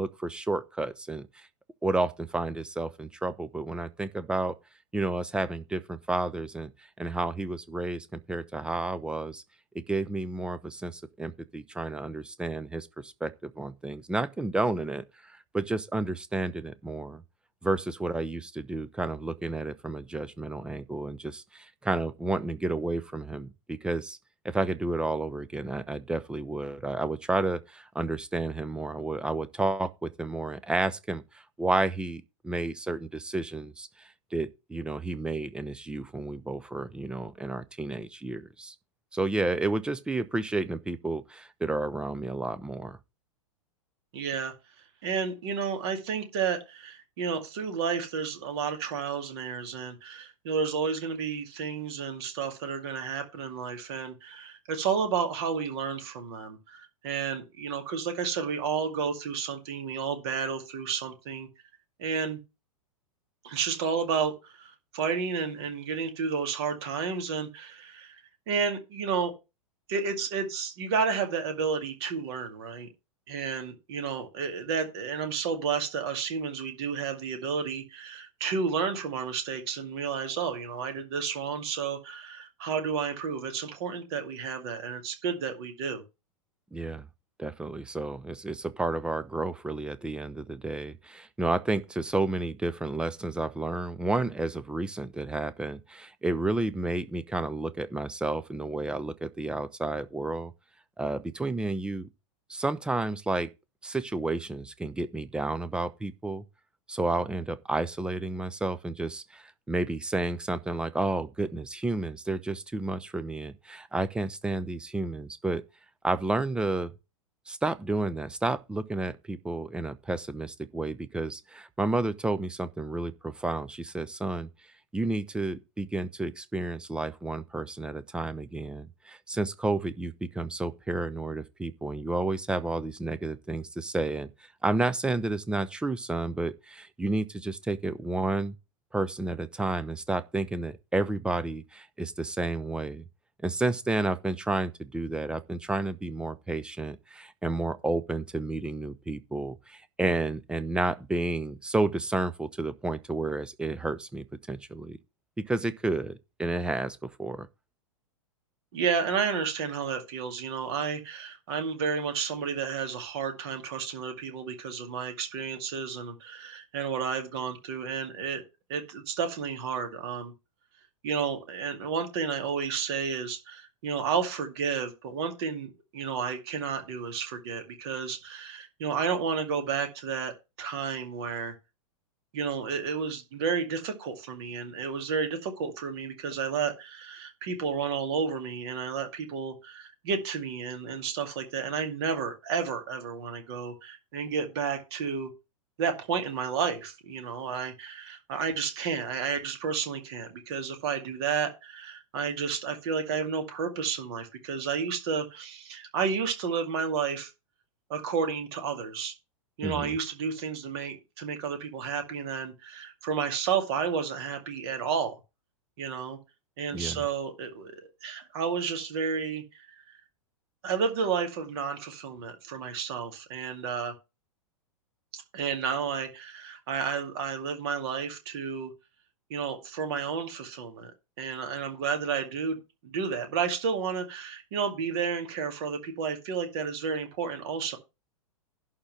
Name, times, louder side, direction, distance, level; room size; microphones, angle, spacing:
voice 1, 0.0-1.5 1.8-4.6 4.9-6.7 7.0-9.4 9.7-17.2 17.6-24.2 24.4-38.7 39.1-43.0 86.7-87.1 87.4-100.5 101.0-102.1 102.5-103.5 103.8-106.4 106.9-115.6 116.0-116.9 117.5-124.5 124.9-134.3 134.6-138.6 138.9-143.0 143.4-155.0 155.4-157.5 209.6-210.0 216.7-217.0, right 2 dB, 5° right, 0.6 m, -31 dB
voice 2, 44.1-44.5 45.0-61.5 62.0-62.4 63.4-69.3 69.9-72.9 73.3-86.0 158.7-168.4 168.7-170.3 171.0-180.3 180.6-181.5 182.3-195.3 195.8-207.3 207.9-209.1 209.6-215.1 215.8-216.2 216.6-219.4 219.9-220.0 220.6-223.9 225.1-228.7 229.3-230.9 231.2-237.8, right 6 dB, 45° right, 2.2 m, -31 dB
11.0 x 3.8 x 7.7 m
figure-of-eight pair, 100°, 18 cm